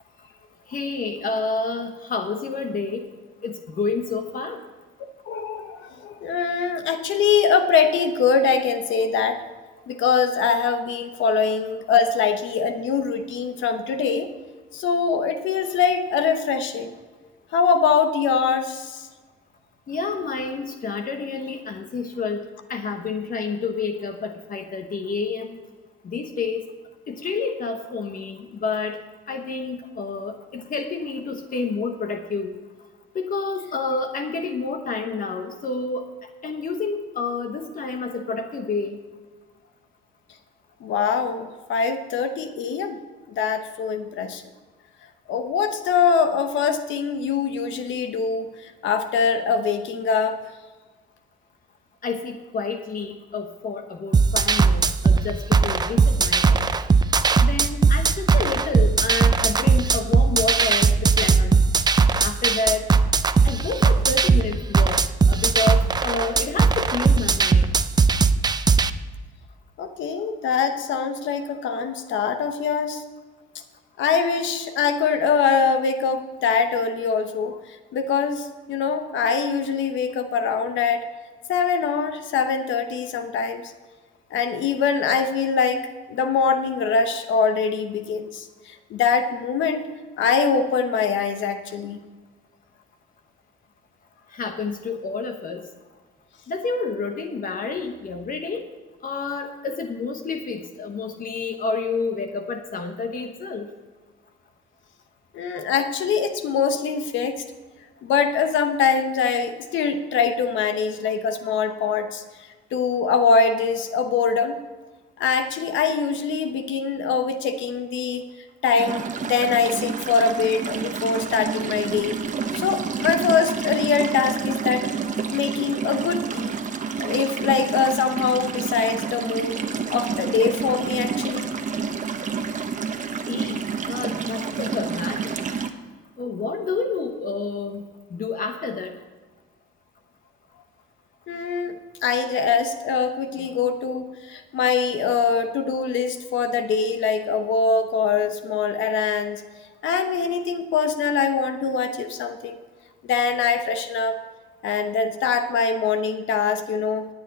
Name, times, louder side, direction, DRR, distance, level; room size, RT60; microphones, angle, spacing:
voice 1, 0.7-3.1 3.4-4.6 19.9-25.6 26.0-26.7 27.1-29.0 29.3-32.6 33.1-36.1 36.4-39.0 52.0-56.7 57.4-61.7 62.2-62.9 63.4-67.7 94.3-95.6 96.5-98.7 99.0-103.7 133.3-135.3 136.2-137.8 138.1-138.9, left 4 dB, 45° left, 5 dB, 1.1 m, -29 dB
voice 2, 5.0-9.4 9.9-14.3 14.7-16.9 17.5-19.1 40.8-43.0 43.3-44.4 45.3-50.4 69.8-73.0 74.0-77.6 77.9-81.0 81.5-83.7 84.3-85.8 86.1-89.9 90.2-92.0 105.3-107.4 108.0-112.2 112.7-114.6 115.2-118.2 118.6-122.2 122.5-124.9 125.3-126.5 127.0-129.6 129.9-131.5 141.3-141.8 142.0-149.4 149.8-152.6 153.1-154.2 154.6-157.1, left 6 dB, 75° left, 8 dB, 1.0 m, -23 dB
sound 1, 54.1-68.9, right 4 dB, 20° right, 0.4 m, -18 dB
sound 2, 118.8-135.7, right 5 dB, 40° right, 1.0 m, -29 dB
19.0 x 7.9 x 4.1 m, 1.3 s
cardioid pair, 105°, 20 cm